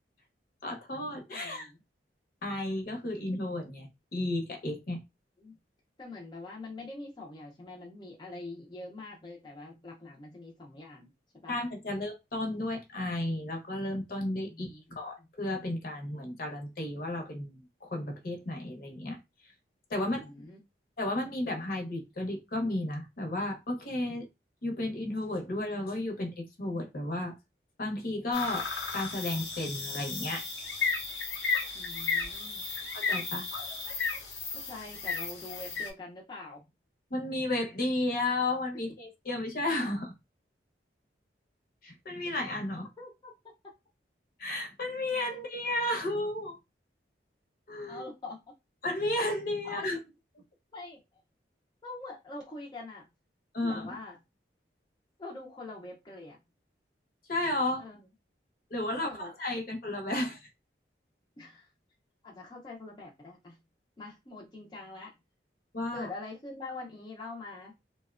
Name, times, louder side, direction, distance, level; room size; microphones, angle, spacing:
voice 1, 0.6-1.7 2.4-5.0 11.5-19.2 19.9-20.5 21.0-24.3 24.6-27.3 27.8-28.7 28.9-30.5 32.9-33.5 37.1-40.1 41.8-42.9 44.4-46.6 47.7-48.1 48.8-50.0 53.5-53.9 57.3-57.8 58.7-60.4 65.7-66.1, left 1 dB, 55° left, 0.8 m, -33 dB
voice 2, 1.3-1.8 5.4-5.6 6.0-11.1 11.4-11.5 14.5-15.3 20.0-20.6 31.7-32.6 34.5-36.6 43.0-43.7 47.9-48.4 49.6-49.8 50.7-51.0 51.8-53.0 53.6-54.2 55.2-56.4 57.8-58.0 58.9-59.3 61.4-61.7 62.2-63.6 64.0-65.2 65.9-67.7, left 2 dB, 25° left, 0.5 m, -44 dB
sound 1, 28.3-35.9, left 4 dB, 85° left, 0.7 m, -34 dB
2.7 x 2.1 x 2.4 m
head